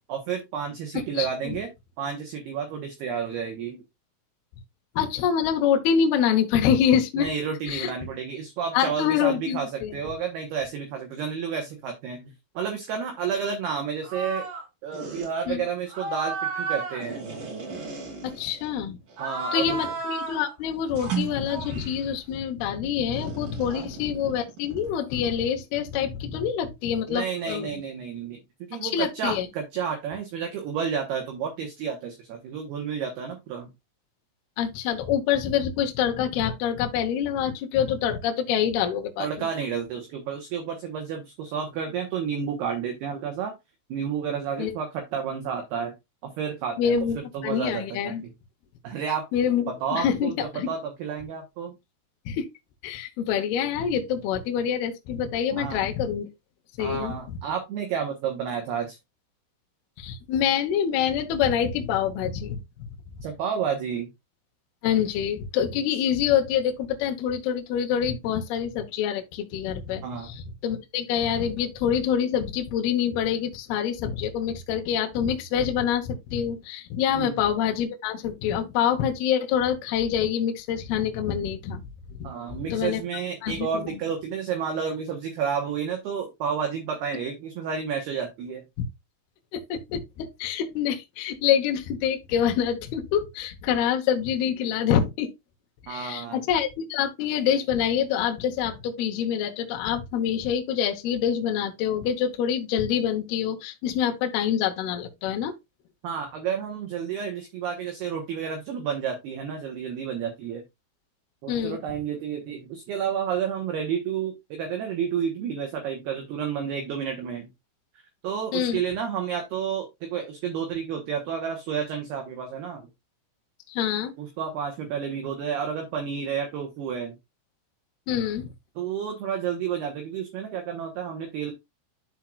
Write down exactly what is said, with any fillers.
और फिर पाँच छह सीटी लगा अच्छा। देंगे। पाँच छह सीटी बाद वो डिश तैयार हो जाएगी। अच्छा, मतलब रोटी नहीं बनानी पड़ेगी इसमें? नहीं, रोटी नहीं बनानी पड़ेगी। इसको आप आज तो चावल के मैं साथ भी रोटी खा नहीं सकते हो, अगर नहीं तो ऐसे भी खा सकते हो। जनरली लोग ऐसे खाते हैं। मतलब इसका ना अलग अलग नाम है, जैसे अ, बिहार हम्म, वगैरह में इसको दाल पिट्ठू कहते हैं। अच्छा। हाँ, तो ये और मतलब ये जो आपने वो रोटी वाला जो चीज उसमें डाली है वो थोड़ी सी वो वैसी नहीं होती है, लेस लेस टाइप की तो नहीं लगती है मतलब नहीं नहीं नहीं नहीं अ, नहीं नहीं नहीं, क्योंकि वो अच्छी कच्चा लगती है? कच्चा आटा है, इसमें जाके उबल जाता है तो बहुत टेस्टी आता है। इसके साथ ही तो घुल मिल जाता है ना पूरा। अच्छा, तो ऊपर से फिर कुछ तड़का, क्या आप तड़का पहले ही लगा चुके हो तो तड़का तो क्या ही डालोगे बाद में? तड़का नहीं डालते उसके ऊपर। उसके ऊपर से बस जब उसको सर्व करते हैं तो नींबू काट देते हैं हल्का सा। नींबू वगैरह जाके मेरे, थोड़ा खट्टापन सा आता है, और फिर खाते हैं मेरे तो मुंह फिर में तो मजा पानी आ आ जाता है गया है। काफी। अरे आप मेरे मुंह बताओ, में आपको पानी आ जब गया। बताओ तब खिलाएंगे आपको। बढ़िया यार, ये तो बहुत ही बढ़िया रेसिपी बताइए, मैं ट्राई हाँ करूंगी सही में। हाँ, आपने क्या मतलब बनाया था आज? मैंने मैंने तो बनाई थी पाव भाजी। अच्छा, पाव भाजी। हाँ जी। तो क्योंकि इजी होती है, देखो पता है, थोड़ी थोड़ी थोड़ी थोड़ी बहुत सारी सब्जियां रखी थी घर पे। हाँ तो मैंने कहा यार ये थोड़ी थोड़ी सब्जी पूरी नहीं पड़ेगी, तो सारी सब्जियों को मिक्स करके या तो मिक्स वेज बना सकती हूँ या मैं पाव भाजी बना सकती हूँ। अब पाव भाजी है थोड़ा खाई जाएगी, मिक्स वेज खाने का मन नहीं था हाँ, तो मिक्स मैंने वेज में पाव एक भाजी और बनाई। दिक्कत होती है ना, जैसे मान लो अगर कोई सब्जी खराब हो गई ना तो पाव भाजी में पता ही नहीं कि उसमें सारी मैश हो जाती है। नहीं, लेकिन देख के बनाती हूँ, खराब सब्जी नहीं खिला देती। हाँ अच्छा, ऐसी तो आपने ये डिश बनाई है, तो आप जैसे आप तो पीजी में रहते हो तो आप हमेशा ही कुछ ऐसी डिश बनाते होगे जो थोड़ी जल्दी बनती हो, जिसमें आपका टाइम ज्यादा ना लगता है ना? हाँ, अगर हम जल्दी वाली डिश की बात करें, जैसे रोटी वगैरह तो चलो बन जाती है ना, जल्दी जल्दी बन जाती है। वो तो चलो हम्म। टाइम लेती रहती है। उसके अलावा अगर हम रेडी टू, ये कहते हैं ना रेडी टू ईट मील, वैसा टाइप का जो तुरंत बन जाए एक दो मिनट में, तो उसके हम्म। लिए ना हम या तो, देखो उसके दो तरीके होते हैं। या तो अगर आप सोया चंक्स आपके पास है ना, हाँ। उसको आप पाँच मिनट पहले भिगो दो। और अगर पनीर है या टोफू है हम्म। तो वो थोड़ा जल्दी बन जाता है, क्योंकि उसमें ना क्या करना होता है, हमने तेल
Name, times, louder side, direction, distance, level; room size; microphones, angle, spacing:
voice 1, 0.1-1.7 2.0-3.8 7.2-14.4 14.8-17.2 19.2-19.9 23.7-23.9 27.1-33.7 39.2-43.5 43.9-45.9 46.3-47.0 47.3-48.2 48.8-49.2 49.7-51.7 55.5-55.9 56.8-59.0 63.2-64.1 70.0-70.3 77.1-77.4 82.2-88.6 95.9-96.4 106.0-110.6 111.4-117.5 118.2-122.9 124.2-127.1 128.8-131.5, right 7 dB, 75° right, 2.5 m, -31 dB
voice 2, 1.2-1.6 5.0-7.3 7.7-7.9 8.7-10.0 15.5-15.6 18.2-19.0 19.5-27.8 28.8-29.5 34.6-39.5 44.6-44.7 46.8-47.2 47.4-48.2 49.3-49.7 49.9-50.7 52.3-52.5 52.8-56.3 56.8-57.4 60.0-62.6 64.8-81.8 82.1-82.3 82.7-84.0 88.8-88.9 89.5-95.3 95.9-105.5 111.5-111.8 118.5-118.8 123.7-124.1 128.1-128.5, left 8 dB, 80° left, 2.3 m, -26 dB
sound 1, 14.0-14.6 14.9-15.3 15.9-18.7 19.1-20.5 21.0-22.0 23.1-24.9, right 4 dB, 45° right, 4.2 m, -33 dB
12.0 x 4.5 x 2.4 m
omnidirectional pair, 5.9 m